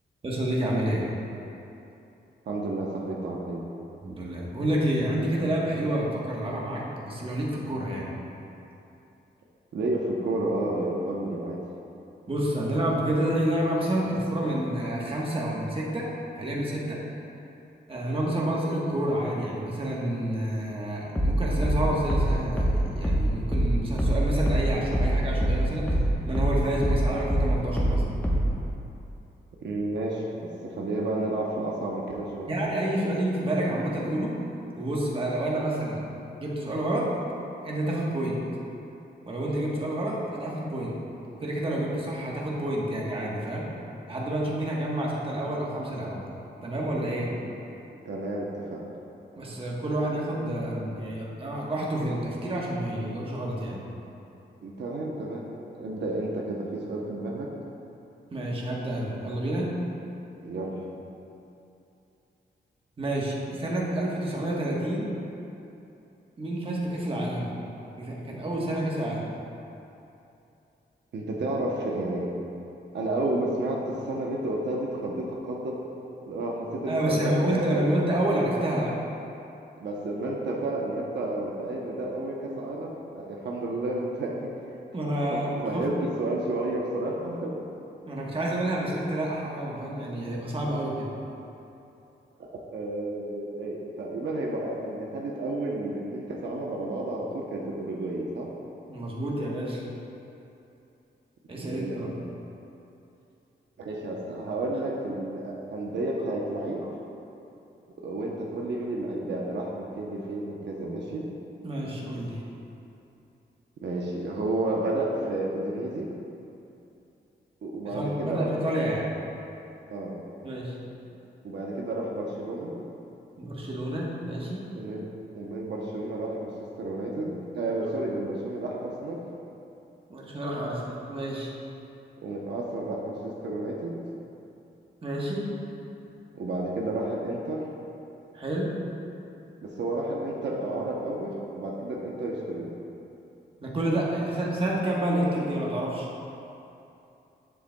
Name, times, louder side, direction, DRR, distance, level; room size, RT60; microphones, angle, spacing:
voice 1, 0.2-1.0 4.0-8.1 12.3-16.1 16.4-17.0 17.9-28.0 32.5-34.3 34.8-36.1 36.4-37.1 37.6-38.4 39.2-41.0 41.3-43.7 44.1-46.2 46.6-47.3 49.3-53.8 58.3-59.7 63.0-65.1 66.4-67.5 68.0-69.3 76.9-79.0 84.9-85.8 88.1-91.1 98.9-99.8 101.5-102.1 111.6-112.4 117.8-119.0 120.4-120.8 123.4-124.6 130.1-131.5 135.0-135.5 138.3-138.7 143.6-146.1, right 1 dB, 30° right, -4 dB, 1.2 m, -29 dB
voice 2, 2.5-3.6 9.7-11.6 29.6-30.5 30.8-32.5 47.3-47.4 48.0-48.9 54.6-55.5 55.8-57.5 60.4-60.7 71.1-72.3 72.9-75.8 76.2-77.9 79.8-84.4 85.3-87.7 90.7-90.8 92.4-98.5 101.5-102.1 103.8-106.8 108.0-111.3 113.8-116.1 117.6-118.5 119.9-120.2 121.4-122.7 124.8-125.1 125.3-126.5 126.8-129.2 132.2-134.0 136.3-137.6 139.6-142.7, right 2 dB, 75° right, -2 dB, 0.8 m, -31 dB
sound 1, 21.1-26.1 26.3-28.6, right 1 dB, 10° left, 1.0 m, -24 dB
9.7 x 7.8 x 2.3 m, 2.8 s
wide cardioid pair, 150°, 19 cm